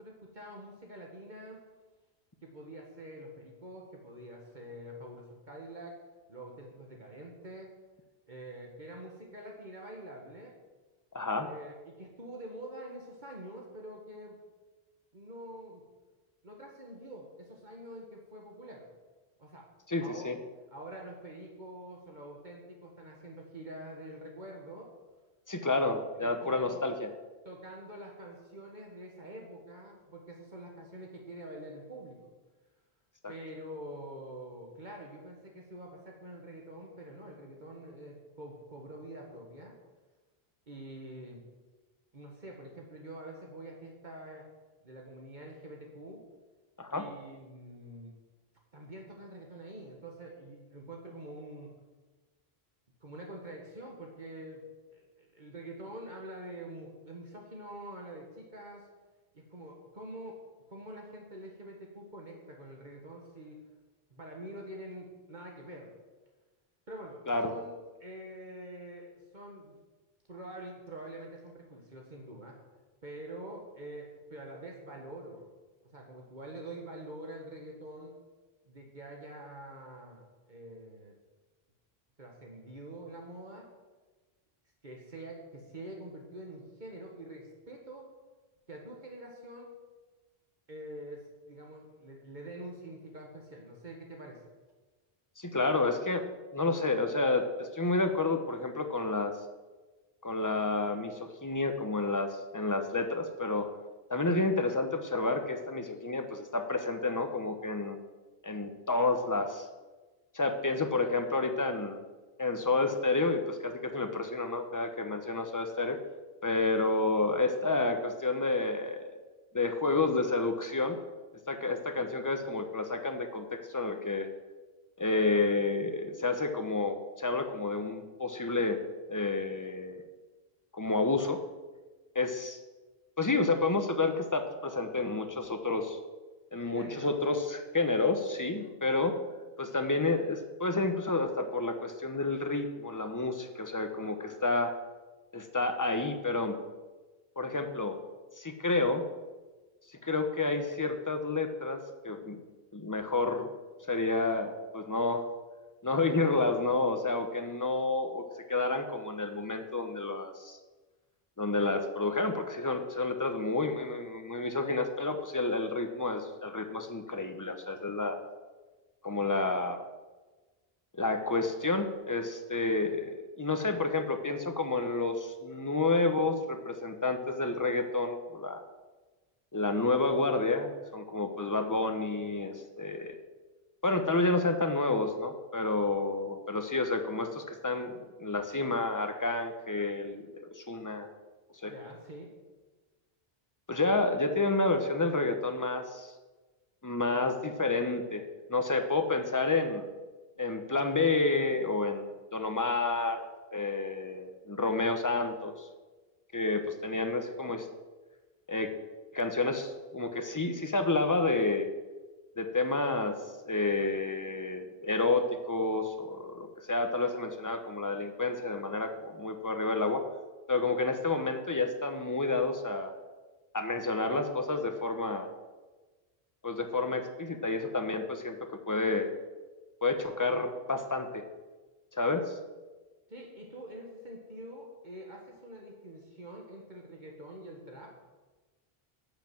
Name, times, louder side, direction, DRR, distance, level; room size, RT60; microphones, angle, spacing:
voice 1, 0.0-1.6 2.4-6.0 6.3-7.7 8.3-10.6 11.4-14.4 15.1-15.9 16.4-18.9 19.4-19.7 20.0-20.3 20.7-24.9 26.2-26.8 27.4-32.3 33.2-39.8 40.7-41.4 42.1-44.5 44.8-46.3 46.9-48.1 48.7-51.7 53.0-58.9 59.3-60.4 60.7-63.6 64.1-65.9 66.9-69.8 70.3-72.6 73.0-75.5 75.9-78.2 78.6-81.1 82.2-83.7 84.8-88.1 88.7-89.7 90.7-94.5 136.7-137.2 138.4-138.8 191.6-192.3 233.1-237.9, right 1 dB, 50° right, 0 dB, 1.8 m, -46 dB
voice 2, 11.1-11.5 19.9-20.3 25.5-27.1 33.2-33.3 46.8-47.0 67.3-67.5 95.4-96.2 96.5-99.3 100.2-103.7 104.1-108.0 108.4-109.7 110.3-112.0 112.4-116.0 116.4-119.1 119.5-121.0 121.5-124.3 125.0-128.8 129.1-130.0 130.7-131.4 132.1-132.6 133.2-136.0 136.5-139.1 139.6-144.8 145.3-146.6 147.4-148.0 148.4-149.0 150.0-152.4 152.7-153.5 153.9-155.3 155.8-158.2 158.5-160.6 161.4-168.2 169.0-169.8 171.0-178.6 179.5-183.1 183.8-191.1 191.6-191.7 193.7-196.1 196.8-198.2 198.5-199.8 200.4-203.2 203.5-205.7 206.3-207.7 208.5-208.7 209.1-211.7 212.4-213.2 213.4-220.0 220.5-223.0 223.5-225.3 226.4-229.1 229.8-231.2 231.9-232.4, left 3 dB, 20° left, 7 dB, 1.0 m, -30 dB
11.5 x 7.1 x 7.7 m, 1.2 s
omnidirectional pair, 1.0 m